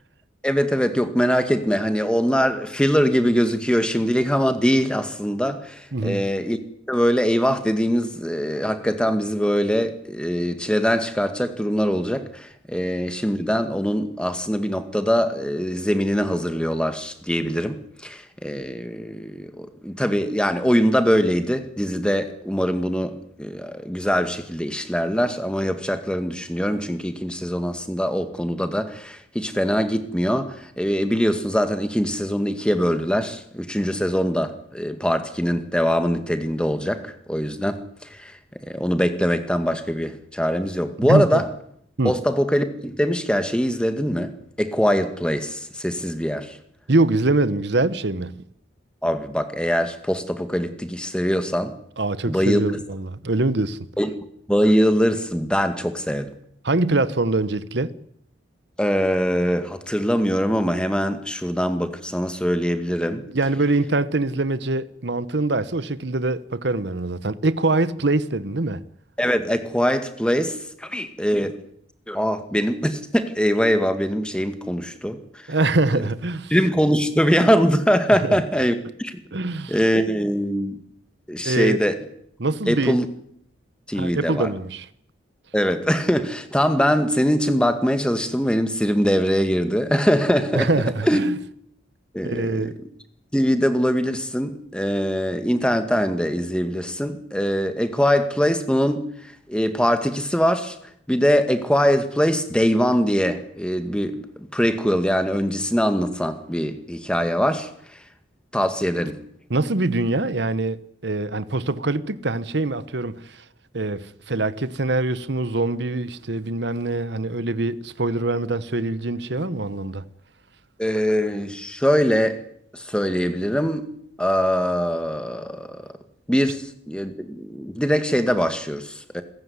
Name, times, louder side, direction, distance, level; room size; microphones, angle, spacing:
voice 1, 0.4-6.6 6.9-37.8 38.1-41.5 42.0-46.6 49.0-51.8 52.3-52.6 54.0-54.1 54.5-56.3 58.8-63.3 69.2-71.6 72.1-75.5 76.5-79.2 79.7-80.8 81.3-82.0 82.7-83.1 83.9-84.5 85.5-90.7 91.0-91.2 92.1-92.7 93.3-100.8 101.1-104.2 104.5-107.7 108.5-109.2 120.8-122.4 122.7-123.9 124.2-125.8 126.3-129.2, equal, 5° left, 2.0 m, -22 dB
voice 2, 5.9-6.2 41.0-41.4 42.0-42.1 46.9-48.4 52.0-53.8 56.6-57.9 63.3-68.8 75.5-76.5 78.1-78.4 79.3-79.8 81.4-81.8 82.4-83.0 84.0-84.9 90.5-91.3 92.2-92.8 109.5-113.4 113.7-120.0, right 2 dB, 60° right, 1.1 m, -24 dB
27.5 x 15.5 x 9.7 m
head